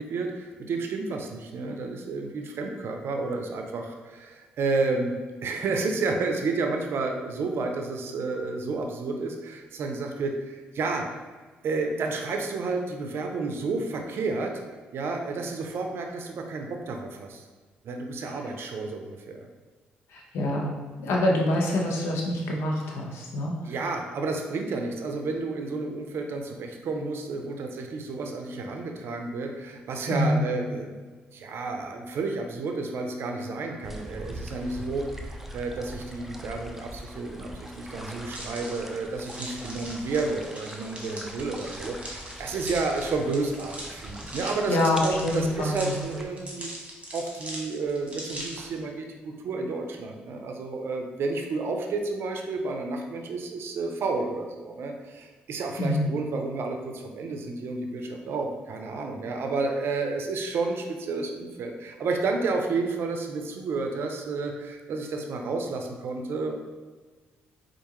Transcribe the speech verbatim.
wird, mit dem stimmt was nicht. Ne? Das ist irgendwie ein Fremdkörper oder ist einfach, ähm, es, ist ja, es geht ja manchmal so weit, dass es äh, so absurd ist, dass dann gesagt wird, ja, äh, dann schreibst du halt die Bewerbung so verkehrt, ja, dass sie sofort merken, dass du gar keinen Bock darauf hast. Weil du bist ja arbeitsscheu so ungefähr. Ja, aber du weißt ja, dass du das nicht gemacht hast, ne? Ja, aber das bringt ja nichts. Also wenn du in so einem Umfeld dann zurechtkommen musst, äh, wo tatsächlich sowas an dich herangetragen wird, was ja, Mhm. äh, ja völlig absurd ist, weil es gar nicht sein kann. Äh, Es ist ja nicht so, äh, dass ich die Werbung absichtlich, absichtlich dann so schreibe, äh, dass ich nicht genommen werde oder genommen werden will oder so. Das ist ja schon bösartig. Ja, aber das ist Ja, auf auch, das jeden ist halt Fall. irgendwie auch die, äh, wenn es um dieses Thema geht, die Kultur in Deutschland. Ne? Also äh, wer nicht früh aufsteht zum Beispiel, weil er ein Nachtmensch ist, ist äh, faul oder so. Ne? Ist ja auch vielleicht ein Mhm. Grund, warum wir alle kurz vorm Ende sind hier und die Wirtschaft auch. Keine Ahnung. Ja? Aber äh, es ist schon ein spezielles Umfeld. Aber ich danke dir auf jeden Fall, dass du mir zugehört hast, äh, dass ich das mal rauslassen konnte.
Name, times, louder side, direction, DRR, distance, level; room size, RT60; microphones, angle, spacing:
voice 1, 0.0-5.2 5.4-11.1 11.6-14.6 14.9-17.4 17.8-19.5 23.6-46.7 47.1-66.5, right 3 dB, 60° right, 3 dB, 0.5 m, -31 dB
voice 2, 20.1-20.7 21.0-23.5 30.1-30.5 44.4-46.1 55.8-56.2, left 1 dB, 75° left, -1 dB, 0.8 m, -26 dB
sound 1, 33.8-46.3, right 1 dB, 5° right, 0.5 m, -42 dB
sound 2, 38.2-48.8, right 1 dB, 30° right, 1.4 m, -40 dB
4.6 x 2.5 x 2.9 m, 1.4 s
supercardioid pair, 55°, 4 cm